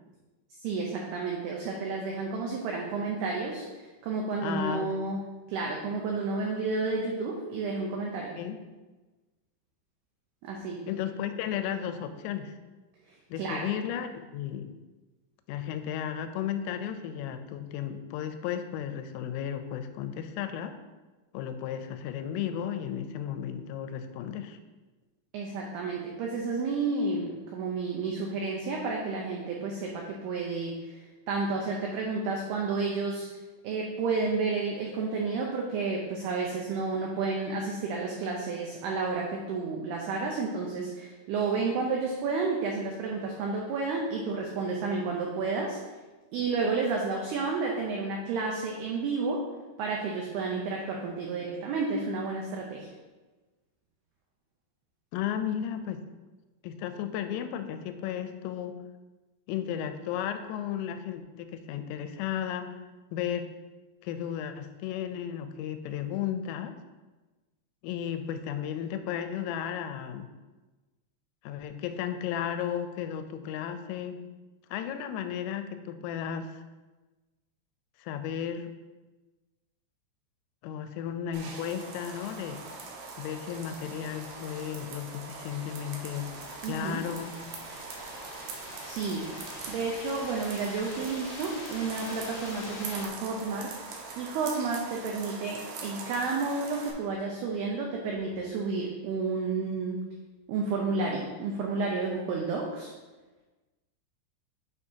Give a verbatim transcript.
Sí, exactamente. O sea, te las dejan como si fueran comentarios, como cuando Ah, uno, claro, como cuando uno ve un video de YouTube y deja un comentario. ok. Así. Entonces puedes tener las dos opciones, de Claro, subirla y la gente haga comentarios y ya tú tiempo después puedes resolver o puedes contestarla o lo puedes hacer en vivo y en ese momento responder. exactamente. Pues esa es mi, como mi, mi sugerencia para que la gente pues sepa que puede tanto hacerte preguntas cuando ellos eh, pueden ver el, el contenido, porque pues a veces no, no pueden asistir a las clases a la hora que tú las hagas, entonces lo ven cuando ellos puedan y te hacen las preguntas cuando puedan y tú respondes también cuando puedas y luego les das la opción de tener una clase en vivo para que ellos puedan interactuar contigo directamente. Es una buena estrategia. Ah, mira, pues está súper bien porque así puedes tú interactuar con la gente que está interesada, ver qué dudas tienen o qué preguntas y pues también te puede ayudar a, a ver qué tan claro quedó tu clase. ¿Hay una manera que tú puedas saber o hacer una encuesta, ¿no? De ver si el material fue lo suficientemente claro? Sí, de hecho, bueno, mira, yo utilizo una plataforma que se llama Hotmart y Hotmart te permite, en cada módulo que tú vayas subiendo, te permite subir un, un formulario, un formulario de Google Docs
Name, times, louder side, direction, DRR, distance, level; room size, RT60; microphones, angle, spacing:
voice 1, 0.6-8.4 10.4-10.8 13.4-13.7 25.3-31.0 31.3-33.3 33.6-45.8 46.3-49.5 49.8-52.9 86.6-87.0 88.8-93.7 94.2-100.0 100.5-102.9, right 4 dB, 90° right, 0 dB, 2.2 m, -31 dB
voice 2, 4.4-4.9 8.4-8.6 10.9-12.6 13.3-14.7 15.5-20.8 21.3-24.6 55.1-56.0 56.6-58.8 59.5-62.8 63.1-63.5 64.0-66.8 67.8-70.3 71.4-74.2 74.7-76.6 78.0-78.7 80.6-82.6 83.2-86.3 86.6-87.3, left 9 dB, 90° left, 9 dB, 3.2 m, -34 dB
sound 1, 81.3-96.9, right 3 dB, 75° right, 2.6 m, -42 dB
sound 2, 86.0-93.1, left 2 dB, 60° left, 3.4 m, -45 dB
9.5 x 6.4 x 2.8 m, 1.2 s
omnidirectional pair, 5.7 m